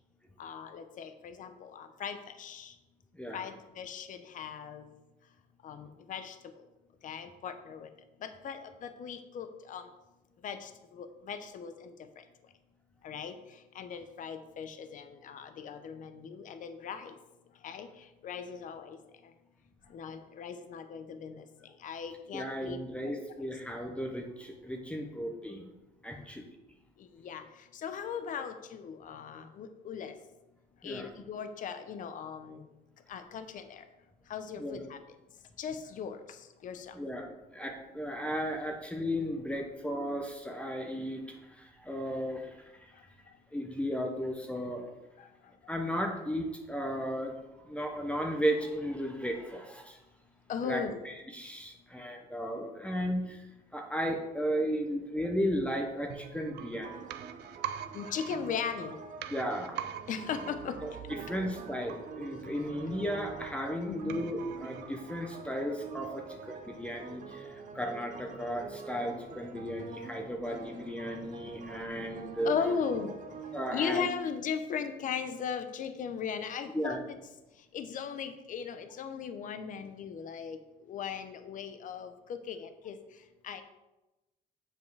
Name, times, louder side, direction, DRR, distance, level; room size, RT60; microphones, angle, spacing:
voice 1, 0.4-2.7 3.3-4.9 5.6-6.4 7.0-7.9 8.2-9.9 10.4-11.9 13.0-13.3 13.7-17.1 17.6-17.9 18.2-19.0 19.9-21.4 21.8-22.8 27.2-27.4 27.7-30.1 30.8-32.6 33.1-33.8 34.3-35.0 35.6-36.2 36.6-37.0 50.5-51.0 57.9-59.0 60.1-60.8 61.3-61.4 63.9-64.2 72.4-73.2 73.7-77.0 77.7-80.6 80.9-83.0 83.4-83.6, left 7 dB, 50° left, 8 dB, 0.8 m, -38 dB
voice 2, 3.1-3.5 22.3-25.6 26.0-26.6 30.8-31.1 34.6-34.8 36.9-42.9 43.5-44.9 45.7-47.4 47.6-50.0 50.6-53.5 53.7-57.0 59.3-59.8 60.8-72.5 73.5-74.1 76.7-77.0, equal, 5° left, 2 dB, 0.9 m, -35 dB
sound 1, 56.1-65.8 66.1-66.2, right 10 dB, 80° right, 0.6 m, -45 dB
sound 2, 56.8-74.0, right 6 dB, 50° right, 1.0 m, -46 dB
7.1 x 5.2 x 4.7 m, 1.0 s
cardioid pair, 110°, 17 cm